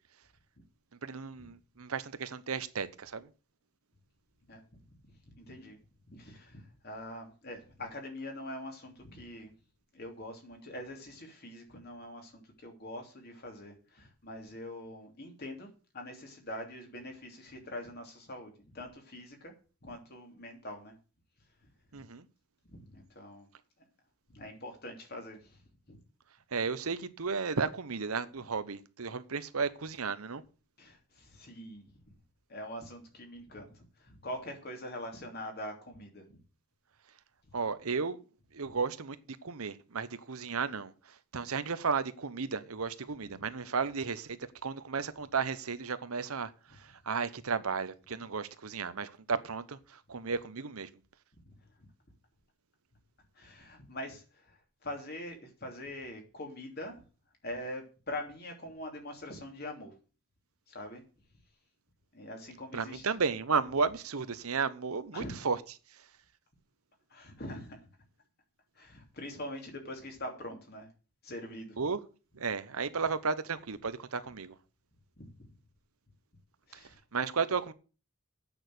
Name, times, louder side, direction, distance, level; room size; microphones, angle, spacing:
voice 1, 1.0-3.3 21.9-22.3 26.5-30.4 37.5-38.2 38.5-40.9 41.3-46.5 46.8-50.9 62.7-65.6 71.8-72.0 72.3-74.5 77.1-77.7, right 5 dB, 80° right, 0.9 m, -34 dB
voice 2, 4.5-4.8 5.3-5.8 6.1-9.5 9.9-15.7 15.9-19.5 19.8-20.9 21.9-22.0 22.7-23.5 24.3-25.6 30.8-31.9 32.5-36.4 38.6-38.7 43.2-43.4 46.7-46.8 51.5-51.6 53.3-57.0 57.4-59.9 60.7-61.0 62.1-63.1 65.1-65.5 67.1-67.8 68.8-70.9 71.2-71.9 72.3-72.4 75.2-75.3 76.7-77.0, left 1 dB, 45° left, 3.1 m, -44 dB
8.9 x 6.4 x 8.0 m
head